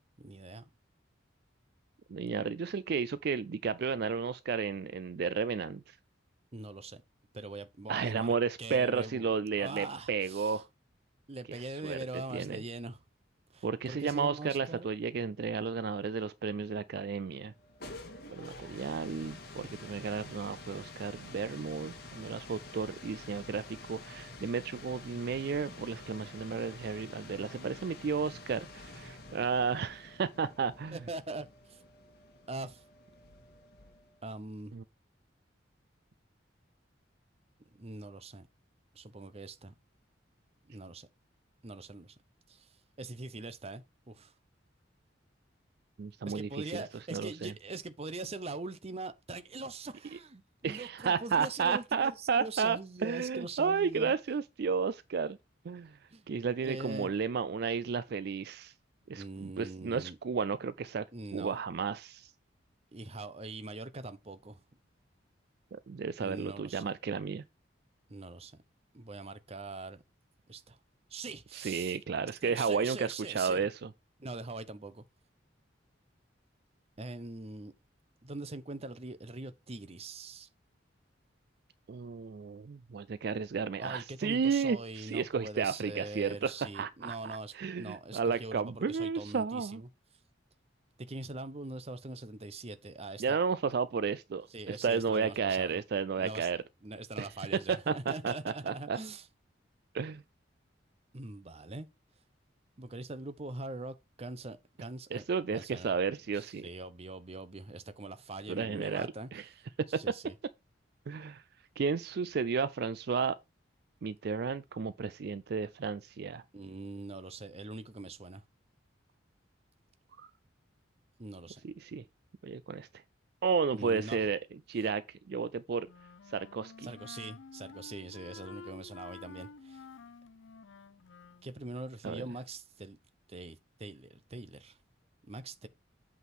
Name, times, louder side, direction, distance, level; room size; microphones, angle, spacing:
voice 1, 0.2-0.7 6.5-7.0 7.3-8.3 8.6-9.3 9.6-10.6 11.3-13.0 13.5-14.9 30.9-31.8 32.5-32.8 34.2-34.7 37.8-38.5 38.9-39.7 40.7-41.1 41.6-42.2 42.5-42.7 43.0-44.3 46.3-54.1 56.1-56.3 56.6-57.1 59.1-60.2 61.1-61.6 62.9-64.6 66.2-66.9 68.1-68.6 68.9-70.0 70.5-70.8 71.1-72.0 72.4-73.7 74.2-75.0 77.0-77.7 78.2-80.5 83.8-89.9 91.0-93.4 94.5-95.8 96.2-99.3 101.1-101.9 102.8-105.9 106.3-109.3 109.9-110.3 116.5-118.4 121.2-121.6 123.7-124.3 126.8-129.8 131.4-133.0 133.3-134.8 135.2-135.7, right 2 dB, 35° right, 0.8 m, -43 dB
voice 2, 2.1-6.0 7.9-10.7 11.5-12.0 12.3-12.6 13.6-17.5 18.3-31.0 34.7-34.8 46.0-46.8 47.1-47.5 50.6-55.4 55.6-56.0 56.3-58.7 59.1-61.0 61.3-62.3 65.7-67.4 71.5-73.9 81.9-89.8 93.2-96.6 97.2-97.3 97.7-99.0 99.9-100.2 105.1-106.7 108.5-109.5 109.9-110.1 111.1-111.4 111.8-113.4 114.0-116.4 120.2-120.3 121.6-122.0 122.4-122.9 123.4-124.4 124.7-125.9 126.3-126.9 132.0-132.2, right 5 dB, 55° right, 0.4 m, -33 dB
sound 1, 17.5-34.2, left 2 dB, 55° left, 1.9 m, -49 dB
Wind instrument woodwind instrument, 125.8-131.5, left 5 dB, 80° left, 0.5 m, -50 dB
8.2 x 3.7 x 6.0 m
head